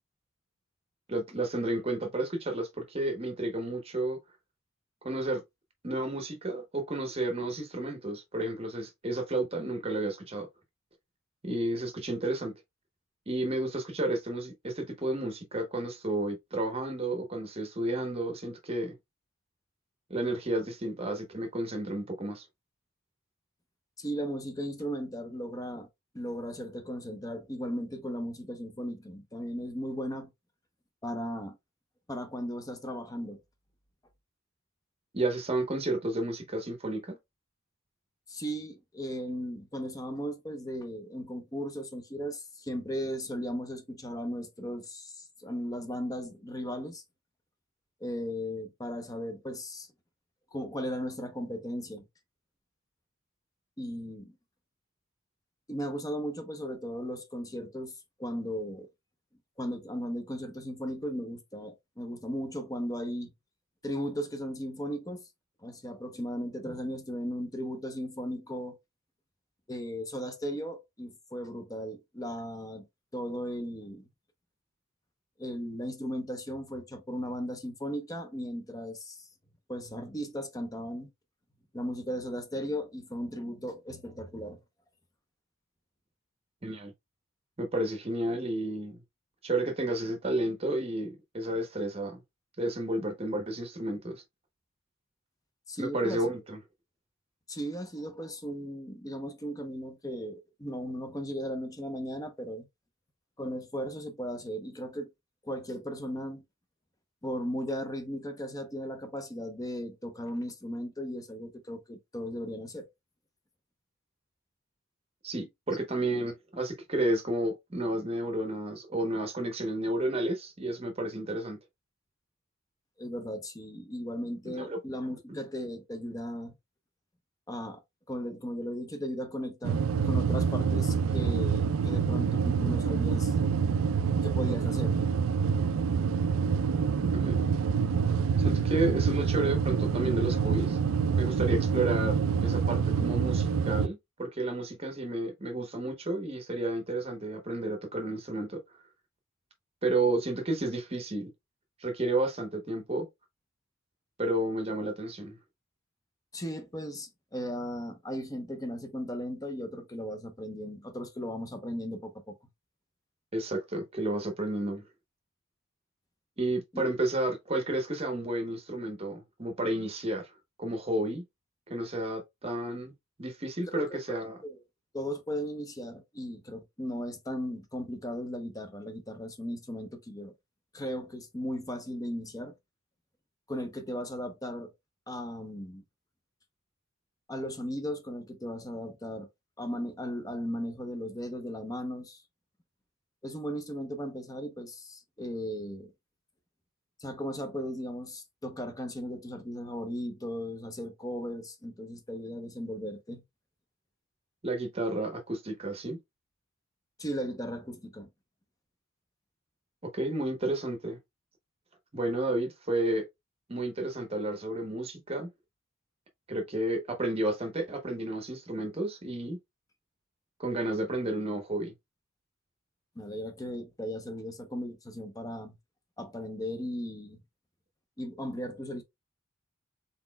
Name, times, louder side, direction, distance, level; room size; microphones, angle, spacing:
voice 1, 1.1-4.2 5.0-5.4 5.8-10.5 11.4-12.5 13.3-19.0 20.1-22.5 35.1-37.2 86.6-86.9 87.6-89.0 89.4-92.2 92.6-94.2 95.8-96.6 115.2-121.6 124.4-124.8 125.3-125.4 137.1-137.4 138.4-140.8 141.2-148.6 149.8-151.3 151.8-153.1 154.2-155.4 163.3-164.8 166.4-170.3 170.6-171.2 171.7-172.9 173.2-174.4 204.4-206.0 209.9-211.0 211.9-213.0 213.5-215.3 216.3-219.4 220.4-221.7, right 1 dB, 30° right, 0.8 m, -31 dB
voice 2, 24.0-25.9 26.1-30.3 31.0-31.6 32.1-33.4 38.3-47.0 48.0-49.9 50.5-52.1 53.8-54.3 55.7-57.9 58.2-58.9 59.6-63.3 63.8-65.3 65.6-68.8 69.7-72.9 73.1-74.1 75.4-79.3 79.7-81.1 81.7-84.6 95.7-96.3 97.5-102.7 103.4-105.1 105.4-106.4 107.2-112.9 123.0-126.5 127.5-127.8 128.1-133.3 134.2-135.0 156.3-162.4 173.7-174.6 174.9-180.3 180.7-182.5 183.5-184.7 185.1-185.8 187.3-189.3 189.6-192.2 193.2-195.9 197.0-203.2 207.0-208.1 223.0-225.6 226.0-227.2 228.0-228.8, equal, 15° left, 0.7 m, -36 dB
sound 1, 129.6-143.9, right 6 dB, 75° right, 0.4 m, -27 dB
4.1 x 4.1 x 2.2 m
head